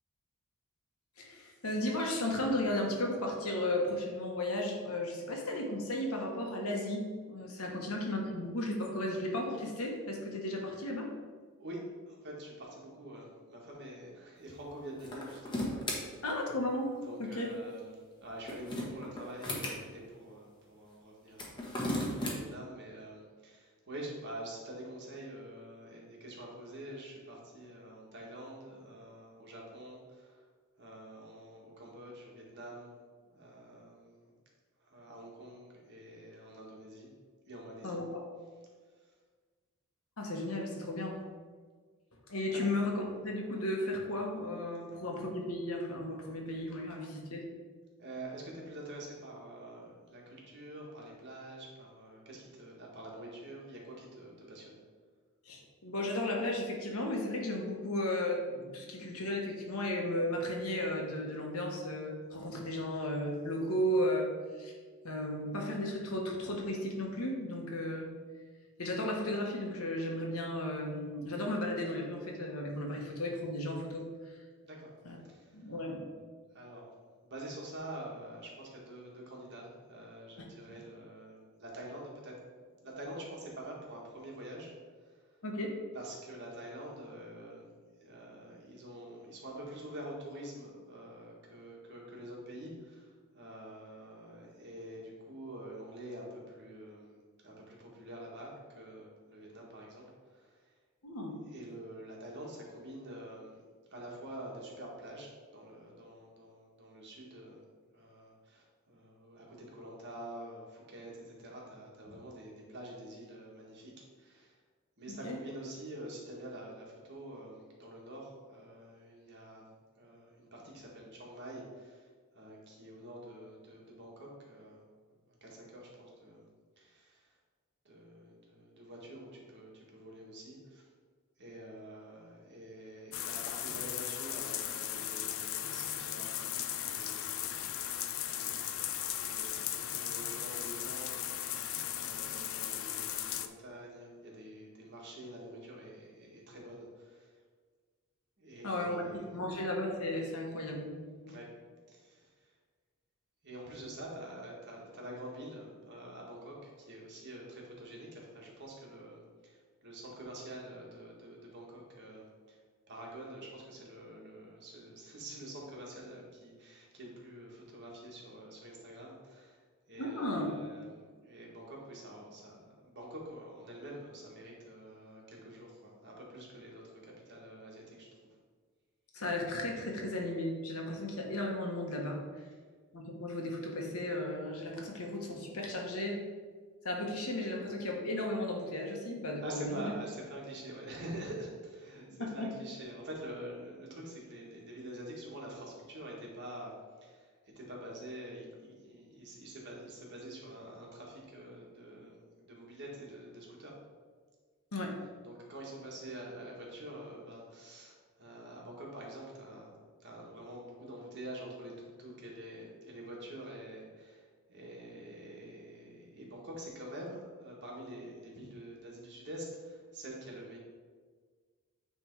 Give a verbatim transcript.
Heu, dis-moi, je suis en train de regarder un petit peu pour partir, heu, prochainement en voyage. Heu, je sais pas si tu as des conseils par rapport à l'Asie? Heu, c'est un continent qui m'intrigue beaucoup, je l'ai pas encore je l'ai pas encore testé. Est-ce que tu es déjà parti là-bas? Oui, en fait, je suis parti beaucoup. Euh, ma femme est, est franco-vietnamienne, justement. Ah, trop marrant! Donc, OK. euh, ah, je suis allé beaucoup pour le travail et, et pour, euh, pour euh, revenir au Vietnam. Mais euh, oui, je- bah, si tu as des conseils euh, et des questions à poser, je suis parti euh, en Thaïlande, euh, au Japon, euh, en- au Cambodge, au Vietnam, euh, à Hong Kong et en Indonésie et en Ah Malaisie. waouh! Ah, c'est génial, c'est trop bien. Et tu me recommanderais du coup de faire quoi, heu, pour un premier pays, un un premier pays, ouais, à visiter? Euh, est-ce que tu es plus intéressé par euh, la culture, par les plages, par euh, qu'est-ce qui te, la- par la nourriture? Il y a quoi qui te, te passionne? Bon, j'adore la plage effectivement, mais c'est vrai que j'aime beaucoup, heu, tout ce qui est culturel effectivement et me m'imprégner, heu, de de l'ambiance, heu, rencontrer des gens, heu, locaux, heu Hem, pas faire des trucs trop trop trop touristiques non plus, donc heu et j'adore la photographie, donc je j'aimerais bien, hem, j'adore me balader dans les rues, en fait, heu, avec mon appareil photo et prendre des gens en photo. D'accord. Heu, ouais. Alors, basé sur ça, euh, je pense qu'il y a deux, deux candidats. Euh, je dirais le- la Thaïlande, peut-être. La Thaïlande, je pense, c'est pas mal pour un premier voyage OK. parce que la Thaïlande, euh, euh, ils ont, ils sont un peu plus ouverts au tourisme euh, que, que- que les autres pays. Euh, et du coup, euh, l'anglais est un peu plus, euh, un peu plus populaire là-bas que le Vietnam, par exemple. Ah! Et le, la Thaïlande, ça combine euh, à la fois de superbes plages dans le, dans, dans- dans le sud, euh, euh, euh, à côté de Koh Lanta, euh, Phuket, et cetera. Tu as vraiment des, des plages et des îles euh, magnifiques. Mais ça OK. combine aussi, euh, si tu aimes bien la, la photo, euh, dans le nord, euh, il y a euh, une partie qui s'appelle Chiang Mai, euh, qui est au nord de, de- de Bangkok, euh, quatre cinq heures, je pense, de, de- de- de voiture où tu peux, tu peux voler aussi. Et, euh, et- et la, la visualisation avec euh, les, les- les sentiments artistiques, les, les, les- les gens, les gens euh, dans les, les montagnes, il y a des, des marchés, la nourriture est, est- est très bonne. Ah ouais, on m'a dit que Et, manger là-bas, c'est c'est incroyable. ouais. Et en plus de ça, tu as, la grande ville euh, à Bangkok qui est aussi euh, très photogénique. Enfin, je pense que le, le centre commercial de, de- de Bangkok, euh, Paragon, je pense que c'est le, le- c'est- c'est le centre commercial euh, qui, qui est le plus euh, photographié sur, euh, sur Instagram. Et, Ah! euh, et Bangkok, oui, ça, ça, Bangkok en en elle-même, ça mérite euh, quelques jours, quoi. Un peu plus que les autres capitales euh, asiatiques, je trouve. Ça a l'air très, très, très animé. J'ai l'impression qu'il y a énormément de monde là-bas. À chaque fois que je vois des photos passer, heu, j'ai l'impression que les routes sont super chargées. C'est un peu cliché, mais j'ai l'impression qu'il y a énormément d'embouteillages aussi, bah, de Ah, par c'est le monde du pas, coup. c'est pas un cliché, ouais. C'est pas un cliché. En fait, le, le- le truc, c'est que les, les- les villes asiatiques, souvent, l'infrastructure n'était pas, était pas basée, il, il- il s- il s'est bas- il se basait sur un, un trafic euh, de, de mobylettes et de, de scooters. Ouais. Donc, quand ils sont passés à, à la voiture, euh, ben, euh, à Bangkok, par exemple, tu as, vraiment beaucoup d'embouteillages entre les tuk-tuk et les, et les voitures. Et, et- et Bangkok, c'est quand même, euh, parmi les, les villes de- d'Asie du Sud-Est, celle qui a le meilleur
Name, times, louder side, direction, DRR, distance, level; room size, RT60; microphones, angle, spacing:
voice 1, 1.2-11.1 16.2-17.5 37.8-38.2 40.2-41.2 42.3-47.4 55.4-64.8 65.0-68.1 68.8-74.4 75.0-75.2 75.5-76.1 85.4-85.8 101.0-101.4 115.1-115.4 148.6-151.0 151.2-151.4 170.0-170.5 179.1-182.2 182.9-186.2 186.8-189.9 192.2-192.5 204.7-205.0, left 1 dB, 80° left, 1 dB, 1.4 m, -35 dB
voice 2, 12.1-15.7 16.0-16.2 17.0-30.4 30.8-32.9 33.2-34.3 34.8-37.1 37.5-38.0 39.0-39.1 42.5-42.6 48.0-54.8 74.6-74.9 75.2-75.6 76.5-76.9 77.2-82.3 82.7-84.7 85.0-85.2 85.9-87.7 88.0-100.7 101.5-103.6 103.9-107.7 107.9-114.6 115.0-122.1 122.3-124.8 125.3-127.4 127.8-130.8 131.4-137.4 137.8-138.0 138.3-138.8 139.2-141.2 141.9-147.3 148.4-149.3 151.3-151.5 151.9-152.5 153.4-162.6 162.9-169.6 169.9-178.1 189.4-196.8 197.0-203.8 205.2-220.6, right 1 dB, 55° right, -2 dB, 1.8 m, -47 dB
sound 1, 15.0-16.0 18.2-19.8 21.3-22.4, left 1 dB, 20° left, 1.4 m, -35 dB
sound 2, 133.1-143.5, left 11 dB, 65° left, 0.5 m, -37 dB
9.2 x 3.5 x 4.7 m, 1.5 s
head